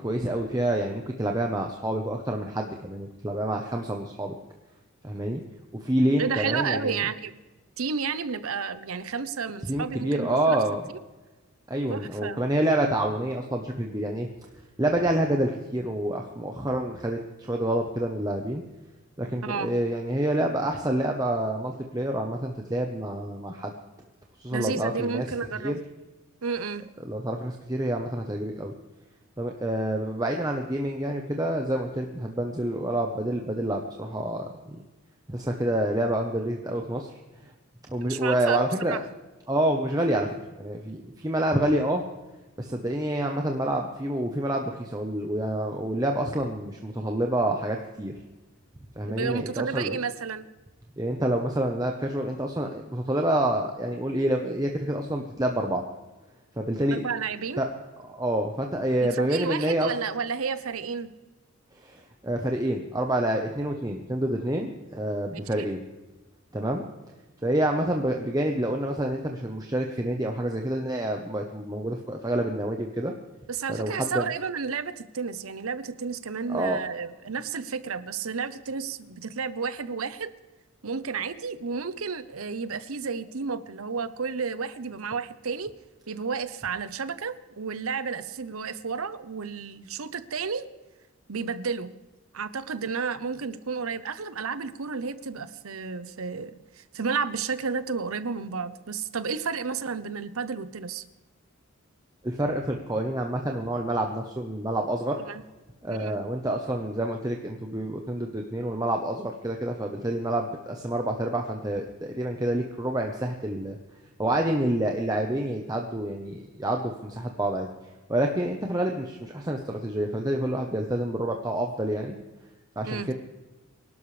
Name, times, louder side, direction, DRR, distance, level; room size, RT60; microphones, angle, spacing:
voice 1, 0.0-4.4 5.0-5.4 5.8-7.0 9.7-10.8 11.7-14.3 14.8-18.6 19.2-23.7 24.4-25.3 25.5-25.8 27.0-28.7 29.4-34.8 35.3-37.1 37.4-37.5 37.9-39.0 39.5-42.0 42.6-48.1 49.0-50.0 51.0-55.8 56.6-57.0 57.6-57.7 58.0-59.9 61.8-65.8 66.5-66.8 67.4-73.1 73.7-74.3 76.5-76.8 102.2-105.2 105.8-113.8 114.2-117.7 118.1-122.2 122.8-123.1, right 1 dB, 15° right, 2 dB, 0.9 m, -28 dB
voice 2, 6.2-7.4 7.8-10.6 11.9-12.4 19.4-19.7 24.5-25.8 26.4-26.9 38.0-38.6 38.9-39.0 49.1-50.5 56.9-57.6 59.2-61.1 65.3-65.7 73.5-80.3 80.8-85.7 86.1-90.7 91.3-91.9 92.3-96.6 96.9-101.0 105.3-105.4 105.9-106.2 122.9-123.1, right 5 dB, 80° right, 13 dB, 0.9 m, -31 dB
24.5 x 12.0 x 3.3 m, 1.2 s
head